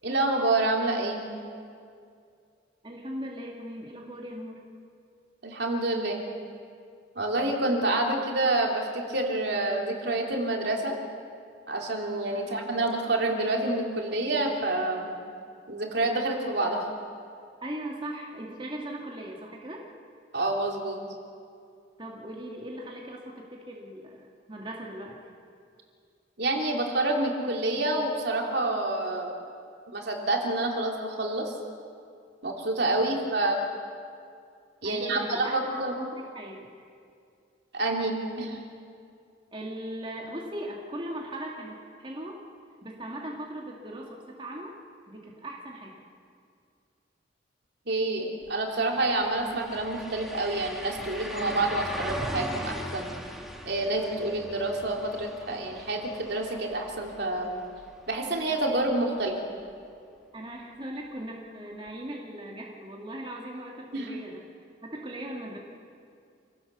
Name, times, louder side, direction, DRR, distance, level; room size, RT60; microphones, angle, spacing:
voice 1, 0.0-1.2 5.4-6.2 7.1-10.9 11.7-15.1 15.7-16.9 20.3-21.0 26.4-29.3 29.9-31.5 32.4-33.6 34.8-35.9 37.7-38.6 47.9-53.1 53.6-57.6 58.1-59.4 63.9-64.1, right 2 dB, 60° right, 1 dB, 3.2 m, -28 dB
voice 2, 2.8-4.6 12.3-12.8 17.6-19.8 22.0-25.2 33.3-33.5 34.8-36.7 39.5-42.4 42.8-44.7 45.1-46.0 48.7-48.8 60.3-64.4 64.8-65.6, right 1 dB, 25° right, -1 dB, 2.2 m, -39 dB
sound 1, 48.4-48.5 48.8-58.6 59.0-59.1 61.9-62.0, equal, ahead, 1.9 m, -40 dB
28.5 x 17.0 x 6.9 m, 2.3 s
head